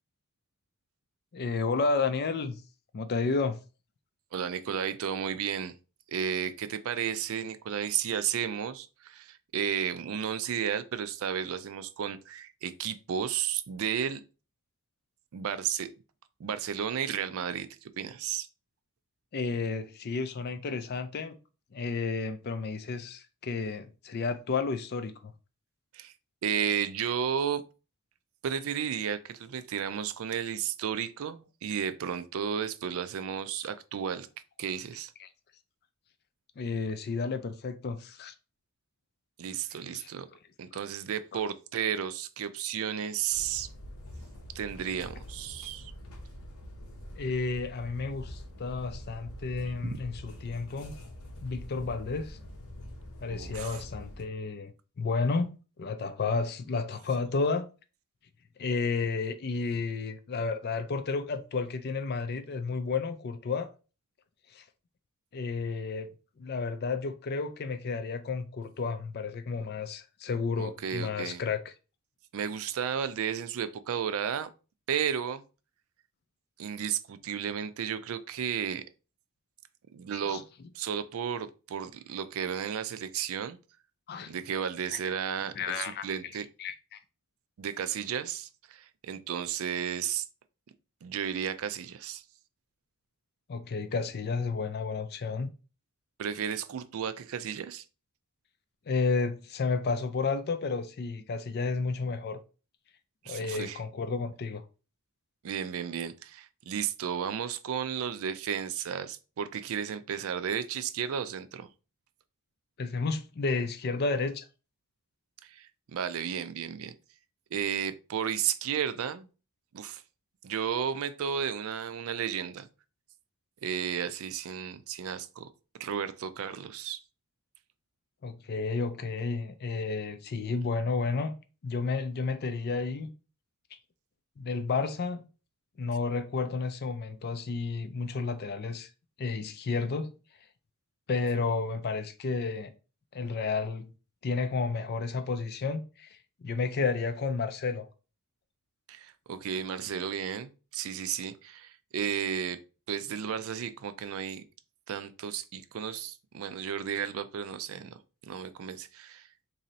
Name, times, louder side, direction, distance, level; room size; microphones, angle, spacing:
voice 1, 1.3-2.6 2.9-3.6 19.3-21.3 21.7-25.1 35.2-35.3 36.6-38.3 39.9-40.1 40.7-40.8 41.3-41.4 47.2-50.9 51.4-52.4 53.2-54.7 55.0-57.7 58.6-63.7 64.5-64.6 65.3-66.1 66.4-71.7 80.1-80.7 84.1-84.3 84.9-85.2 85.5-87.0 93.5-95.5 98.9-102.4 103.3-104.6 112.8-114.5 128.2-131.3 131.6-133.1 134.4-135.2 135.8-138.9 139.2-140.1 141.1-142.7 143.1-143.9 144.2-146.1 146.4-147.9, left 4 dB, 45° left, 0.4 m, -31 dB
voice 2, 4.3-5.7 6.1-14.2 15.3-15.9 16.4-18.5 25.9-26.1 26.4-27.6 28.4-34.3 34.6-35.1 39.4-40.3 40.6-43.7 44.5-45.9 49.8-50.0 53.3-53.8 70.6-71.4 72.3-74.5 74.9-75.4 76.6-78.8 79.9-80.4 80.7-83.6 84.3-86.5 87.6-90.2 91.0-92.2 96.2-97.8 103.2-103.8 105.4-111.7 115.4-116.9 117.5-119.3 119.7-120.0 120.4-122.7 123.6-125.5 125.8-127.0 148.9-152.6 152.9-154.4 154.9-158.0 158.2-159.3, right 8 dB, 65° right, 0.4 m, -33 dB
sound 1, 43.3-54.2, equal, 85° left, 0.8 m, -45 dB
3.0 x 2.7 x 4.0 m
head